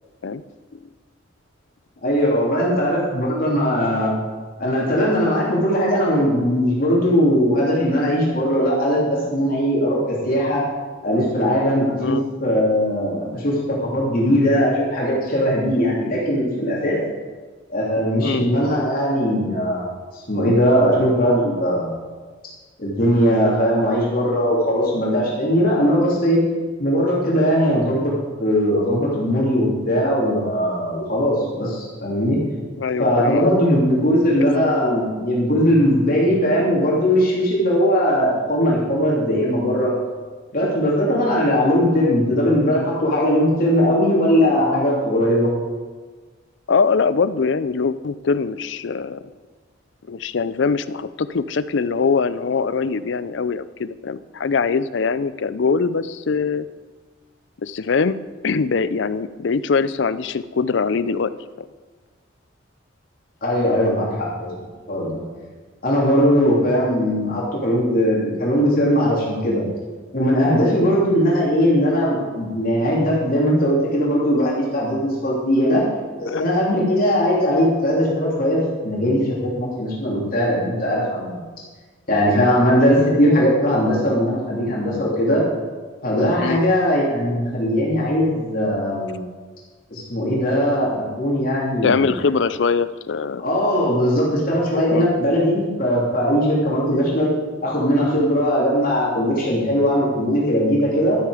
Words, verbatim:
فاهم؟ ايوه والله انت عارف برضه انا انا تمام، انا معاك وكل حاجه. انا م- مش برضه هدفي ان انا اعيش بره، لا هدفي بس ان انا ايه اروح كسياحه، الف في العالم، مم. اشوف آه، اشوف ثقافات جديده، اشوف حاجات شبه دي يعني. لكن في الاساس آه، مش مم. ان انا يعني آه، اسمه ايه ده اشوف بقى ال- الدنيا فاهم، واعيش بره وخلاص وما ارجعش تاني. لا اللي هو بس ايه مجرد كده يعني اظبط آه، اظبط اموري وبتاع و- وخلاص بس فاهمني. ايوه فده فاهم برضو قصدك. من الجولز اللي انا يعني من الجولز اللي في بالي فاهم. وبرضو مش مش اللي هو اقامه اقامه دائمه بره. بس بس ده طبعا على على لونج تيرم. انت ده بالنسبه لك حاطه حاجه لونج تيرم قوي ولا حاجه في قريبه؟ اه لا برضه يعني لونج تيرم، مش مش يعني فاهم، مش مخطط له بشكل اللي هو ان هو قريب يعني قوي او كده، فاهم حاجه عايزها يعني كجول بس. بس فاهم ب- يعني بعيد شويه، لسه ما عنديش القدره عليه دلوقتي، فاهم. ايوه ايوه معاك حق يا اسطى في الحوار ده. انا برضو فاهم حاطه كلونج كلونج تيرم علشان كده. ومن اهدافي برضو ان انا ايه ان انا يعني هدف زي ما انت قلت كده برضو الواحد يفتح بيزنس خاص بيه هنا. بس انا قبل كده عايز عايز عايز اشتغل شويه في مجالي كشركات مالتي ناشونال وبتاع. لان انت عارف انا يعني فاهم انا درست كتير حاجات في الهندسه، وان انا خريج هندسه وكده. فده مم. حاجه يعني مخلياني عايز آم، اسمه ايه ده اكون يعني تعمل خبره شويه في. اه بالظبط اشتغل شويه هنا اه. في بلدي ف- في اي شركه مالتي ناشونال، اخد منها خبره، اجمع كونكشنز حلوه، اعمل كوميونتي لذيذه كده.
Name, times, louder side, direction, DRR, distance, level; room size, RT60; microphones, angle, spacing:
voice 1, 2.0-4.1 4.6-10.6 11.0-17.0 17.7-19.9 20.3-21.9 22.8-26.4 26.8-28.1 28.4-32.4 33.0-39.9 40.5-45.5 63.4-64.5 64.9-65.2 65.8-69.6 70.1-75.8 76.2-81.4 82.1-85.4 86.0-89.2 89.9-92.2 93.4-97.3 97.6-101.2, equal, 45° left, -4 dB, 3.0 m, -19 dB
voice 2, 32.8-33.5 46.7-49.3 50.1-56.7 57.6-58.2 58.4-61.3 61.6-61.7 76.3-76.5 86.4-86.6 91.8-93.4 94.9-95.1, left 5 dB, 65° left, 15 dB, 0.5 m, -22 dB
13.0 x 8.7 x 5.0 m, 1.4 s
head